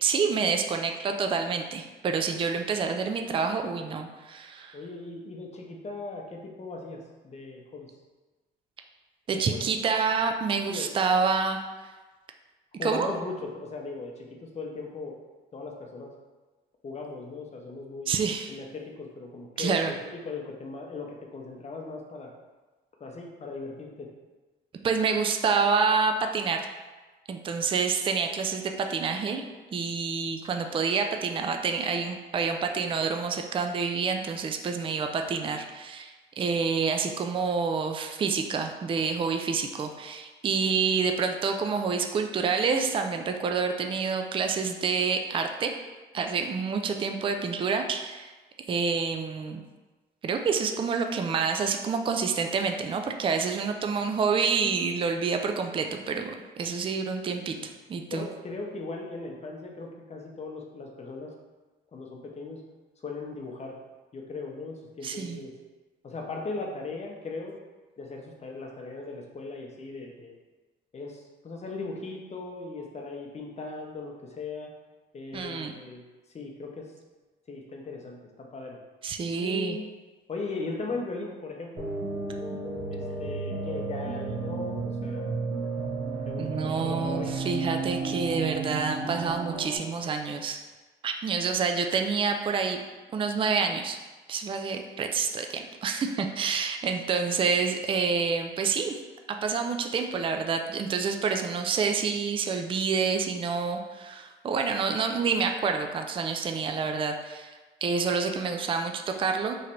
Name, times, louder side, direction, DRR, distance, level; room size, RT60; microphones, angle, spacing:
voice 1, 0.0-4.8 9.3-11.6 12.8-13.1 18.1-18.6 19.6-19.9 24.8-26.7 27.3-29.4 29.7-45.7 46.1-48.3 48.7-49.6 50.2-57.6 57.9-58.3 65.0-65.4 75.3-75.7 79.0-79.8 86.4-90.6 91.0-92.8 93.1-94.0 94.3-99.0 99.4-109.6, right 5 dB, 25° right, 5 dB, 0.3 m, -28 dB
voice 2, 4.7-7.9 9.3-9.4 10.7-10.9 12.8-15.2 15.5-16.1 16.8-18.1 18.5-22.3 23.0-24.1 57.4-57.7 58.1-61.3 61.9-62.6 63.0-63.8 64.1-65.5 66.0-67.6 68.0-70.4 70.9-74.7 75.1-76.0 76.3-76.9 77.5-78.8 79.4-79.9 80.3-81.9 82.9-85.4 86.3-87.5, left 3 dB, 35° left, 1 dB, 0.7 m, -38 dB
sound 1, 81.8-89.8, right 3 dB, 75° right, 0.9 m, -32 dB
3.1 x 2.5 x 4.4 m, 1.2 s
cardioid pair, 85°, 20 cm